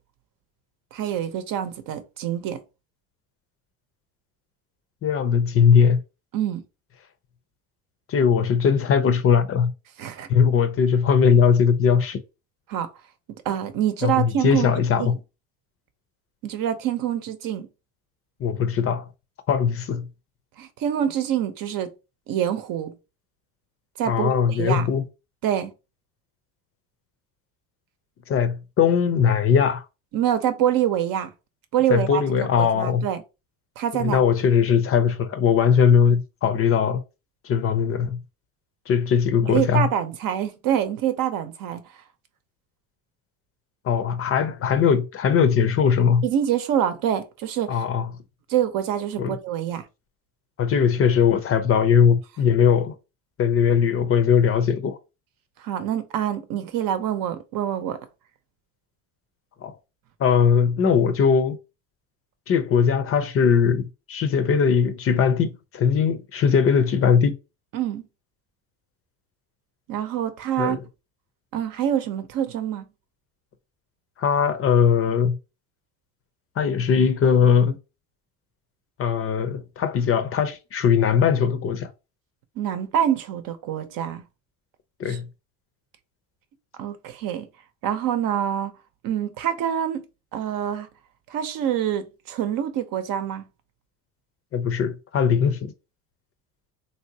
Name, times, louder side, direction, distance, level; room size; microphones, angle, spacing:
voice 1, 0.9-2.6 6.3-6.6 10.0-10.3 12.7-12.9 13.4-14.7 15.0-15.1 16.4-17.7 20.6-21.9 22.3-22.9 24.0-24.9 25.4-25.7 30.1-31.3 31.7-33.2 33.8-34.2 39.4-41.8 46.2-47.7 48.5-49.9 55.6-58.0 67.7-68.0 69.9-70.8 71.5-72.8 82.6-84.2 85.1-85.2 86.8-87.5 87.8-88.7 89.0-90.0 90.3-90.9 91.3-93.4, right 10 dB, 55° right, 0.8 m, -26 dB
voice 2, 5.0-6.0 8.1-9.7 10.3-12.2 14.0-15.1 18.4-19.0 19.5-20.1 24.1-25.0 28.3-29.8 31.9-33.0 33.9-37.0 37.4-38.2 38.9-39.9 43.8-46.2 47.7-48.1 49.2-49.4 50.6-52.9 53.4-55.0 59.6-59.8 60.2-61.6 62.5-67.3 70.6-70.8 74.2-75.4 76.6-77.8 79.0-81.9 85.0-85.3 94.5-95.7, left 7 dB, 35° left, 0.5 m, -20 dB
3.3 x 2.7 x 2.8 m
supercardioid pair, 95°, 39 cm